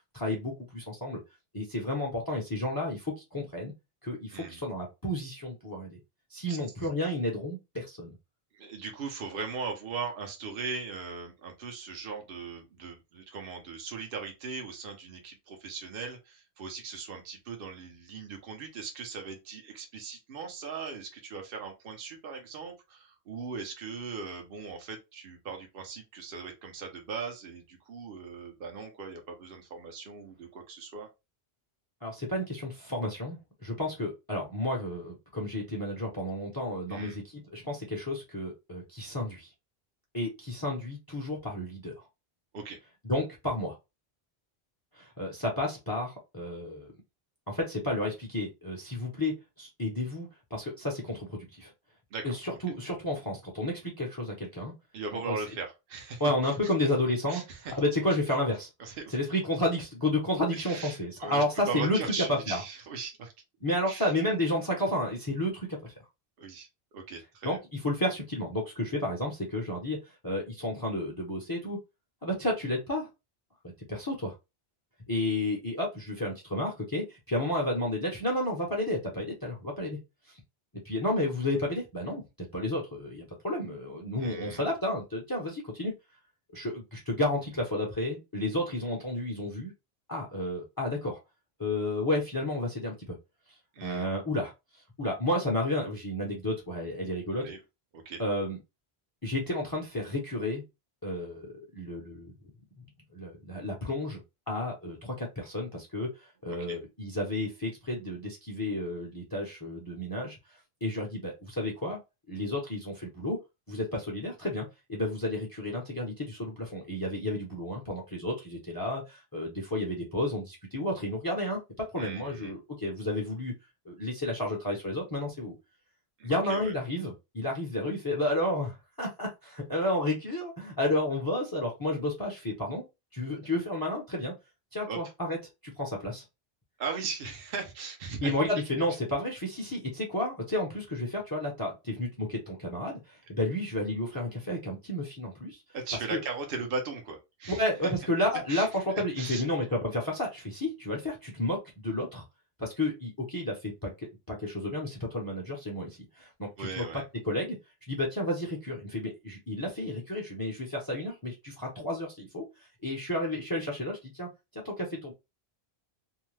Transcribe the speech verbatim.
travailler beaucoup plus ensemble. Et c'est vraiment important. Et ces gens-là, il faut qu'ils comprennent qu'il faut mmh. qu'ils soient dans la position de pouvoir aider. S'ils n'ont plus rien, ils n'aideront personne. Et du coup, il faut vraiment avoir instauré euh, un peu ce genre de, de, de, comment, de solidarité au sein d'une équipe professionnelle. Il faut aussi que ce soit un petit peu dans les lignes de conduite. Est-ce que ça va être dit explicitement, ça? Est-ce que tu vas faire un point dessus, par exemple? Ou est-ce que, euh, bon, en fait, tu pars du principe que ça va être comme ça de base et du coup, euh, bah non, quoi, il n'y a pas besoin de formation ou de quoi que ce soit? Alors, c'est pas une question de formation. Je pense que, alors moi, euh, comme j'ai été manager pendant longtemps euh, dans mes Mmh. équipes, je pense que c'est quelque chose que, euh, qui s'induit et qui s'induit toujours par le leader, OK. donc par moi. Heu, ça passe par, heu, en fait, c'est pas leur expliquer, heu: «S'il vous plaît, s aidez-vous», parce que ça, c'est contre-productif. Et D'accord, OK. surtout surtout en France, quand on explique quelque chose à quelqu'un, Il va pas on on vouloir le c'est faire. ouais, on est un peu comme des adolescents: «Ah bah, tu sais quoi? Je vais faire l'inverse». C'est C'est l'esprit contradic de contradiction français. Ça, Ouais, je alors peux ça, pas c'est le mentir, truc à je pas suis faire. oui, OK. Mais alors ça, mais même des gens de cinquante ans, hein, et c'est le truc à pas faire. Oui, OK, très bien. Donc il faut le faire subtilement. Donc ce que je fais, par exemple, c'est que je leur dis, heu, ils sont en train de de bosser et tout: «Ah bah tiens, tu l'aides pas? Ah bah, tu es perso toi». Et et hop, je lui fais une petite remarque, OK. Puis à un moment, elle va demander de l'aide, je fais: «Non, non, non, va pas l'aider, elle t'a pas aidé tout à l'heure, va pas l'aider». Et puis: «Non, mais vous allez pas m'aider?» «Bah non, peut-être pas les autres, il y a pas de problème, heu, nous Mmh on on mh. s'adapte, hein, te tiens, vas-y, continue». Je je te garantis que la fois d'après, les autres, ils ont entendu, ils ont vu: «Ah, heu, ah d'accord, heu, ouais, finalement, on va s'aider un petit peu». Mmh. Heu, ouh là, ouh là, moi, ça m'est arrivé un j'ai une anecdote, ouais, elle elle est rigolote. Oui, OK. Hem, J'étais en train de faire récurer, heu, le le le la la plonge à, heu, trois quatre personnes parce que, OK. heu, ils avaient fait exprès de d'esquiver, heu, les tâches, heu, de ménage, et je leur ai dit: «Bah, vous savez quoi? Les autres, ils ont fait le boulot, vous êtes pas solidaires, très bien, et ben vous allez récurer l'intégralité du sol au plafond». Et il y avait il y avait du boulot, hein, pendant que les autres, ils étaient là, heu, des fois, il y avait des pauses, on discutait ou autre, et ils nous regardaient, hein, il y a pas de problème. Mmh Moi, je mh. OK, vous avez voulu, heu, laisser la charge de travail sur les autres, maintenant c'est vous. Il y en OK, a un, ouais. il arrive il arrive vers eux, il fait: «Bah alors? Alors on récure? Alors on bosse?» alors que moi je bosse pas. Je fais: «Pardon? Tu veux tu veux faire le malin? Très bien. Tiens Hop. toi, arrête, tu prends sa place». Ah oui! Et il me regarde, il fait: «Non, c'est pas vrai». Je fais: «Si, si, et tu sais quoi? Tu sais en plus ce que je vais faire, tu vois, là tu es venu te moquer de ton camarade, et bah lui je vais aller lui offrir un café avec un petit muffin en plus, Ah, tu parce fais la que». carotte et le bâton, quoi. Ouais, ouais, parce que là là franchement tu as vu. Il fait: «Mais non, mais tu vas pas me faire faire ça». Je fais: «Si, tu vas le faire, tu te moques de l'autre parce que il OK, il a fait pas que pas quelque chose de bien, mais c'est pas toi le manager, c'est moi ici. Donc tu te Ouais, moques pas ouais. de tes collègues». Je lui dis: «Bah tiens, vas-y récure». Il me fait: «Mais j» il l'a fait, il récurait. Je lui dis: «Mais je vais faire ça une heure, mais tu feras trois heures s'il faut». Et je suis arrivé je suis allé chercher l'autre, je dis: «Tiens, tiens ton café, ton».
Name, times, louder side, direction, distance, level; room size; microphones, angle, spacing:
voice 1, 0.1-1.2 1.5-3.7 4.0-6.0 6.3-8.1 32.0-39.5 40.1-42.1 43.0-43.8 44.9-46.9 47.5-51.7 52.2-54.7 55.1-55.4 56.2-57.4 57.8-58.7 59.1-62.6 63.6-65.9 67.4-71.8 72.2-73.1 73.9-74.3 75.1-80.0 80.3-80.4 80.8-82.2 82.5-85.9 86.5-89.7 90.1-91.2 91.6-93.1 93.8-94.5 95.0-97.4 98.2-98.6 99.2-100.6 101.0-102.3 102.8-102.9 103.1-104.2 104.5-112.0 112.3-113.4 113.7-123.5 123.9-125.5 126.2-132.8 133.1-134.3 134.7-135.4 135.6-136.2 138.2-145.6 146.1-146.2 147.6-152.2 152.6-156.8 157.2-157.6 157.9-165.1, left 1 dB, 25° left, 0.6 m, -31 dB
voice 2, 4.3-4.6 6.5-6.6 8.5-31.1 36.9-37.2 42.5-42.8 52.1-52.6 54.9-56.2 56.6-56.7 57.3-57.7 58.8-59.2 60.5-63.3 63.9-64.1 66.4-66.7 66.9-67.6 84.2-84.7 93.7-94.1 97.3-97.6 97.9-98.2 106.5-106.8 122.0-122.5 126.2-126.7 134.9-135.0 136.8-138.3 138.8-138.9 145.7-147.6 148.5-148.7 149.2-149.4 156.6-157.0, right 5 dB, 65° right, 0.9 m, -39 dB
2.6 x 2.1 x 3.1 m
omnidirectional pair, 1.1 m